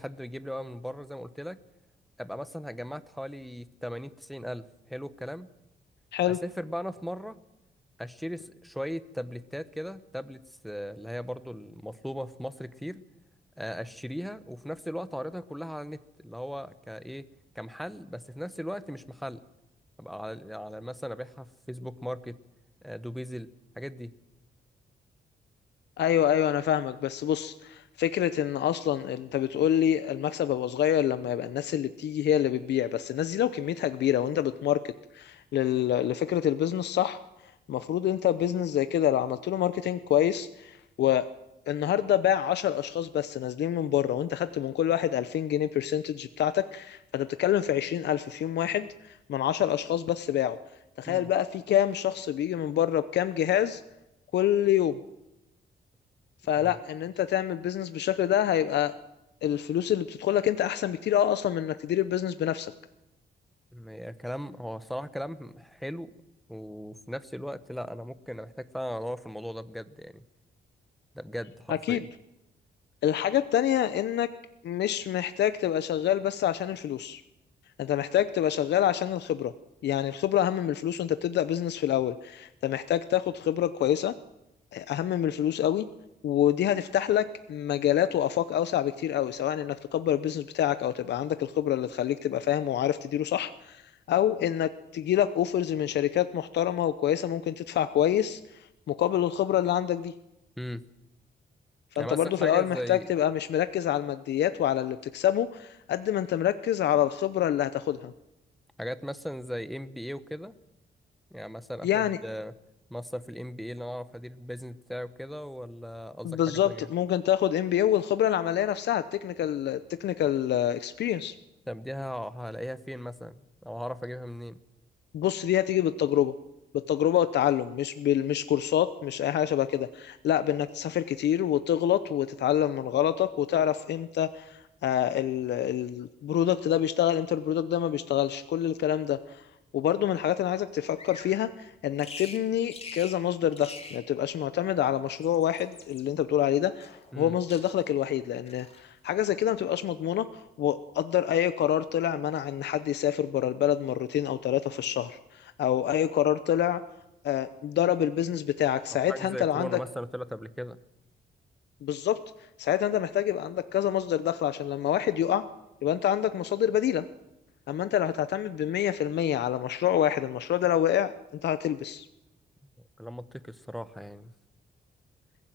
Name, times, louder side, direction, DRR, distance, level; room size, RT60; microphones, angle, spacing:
voice 1, 0.0-1.6 2.2-5.5 6.3-7.4 8.0-13.0 13.6-17.2 17.5-19.4 20.0-22.4 22.8-23.5 23.8-24.1 51.1-51.3 56.6-56.8 63.7-66.2 66.5-70.2 71.1-72.0 100.6-100.8 101.9-103.1 108.8-110.5 111.3-112.5 112.9-116.9 121.7-124.6 147.1-147.3 159.1-160.8 173.0-174.3, equal, ahead, 13 dB, 1.0 m, -38 dB
voice 2, 26.0-37.2 37.7-41.3 41.7-50.6 51.0-53.8 54.3-55.0 56.5-58.9 59.4-62.7 71.7-72.0 73.0-74.3 74.6-77.2 77.8-79.5 79.8-84.1 84.7-85.9 86.2-93.8 94.1-100.1 102.0-108.1 111.8-112.2 116.2-121.3 125.1-126.3 126.7-139.4 139.7-156.8 157.2-159.8 161.8-162.2 162.6-165.5 165.8-167.0 167.7-171.1 171.4-172.1, left 11 dB, 80° left, 12 dB, 0.8 m, -26 dB
Bird vocalization bird call bird song, 141.0-141.3 142.0-142.4 142.7-143.2 143.5-144.0 145.0-146.0 146.8-147.2 147.5-148.0 148.5-148.8, left 4 dB, 35° left, 2.9 m, -44 dB
21.0 x 16.0 x 9.1 m, 0.90 s
wide cardioid pair, 135°, 17 cm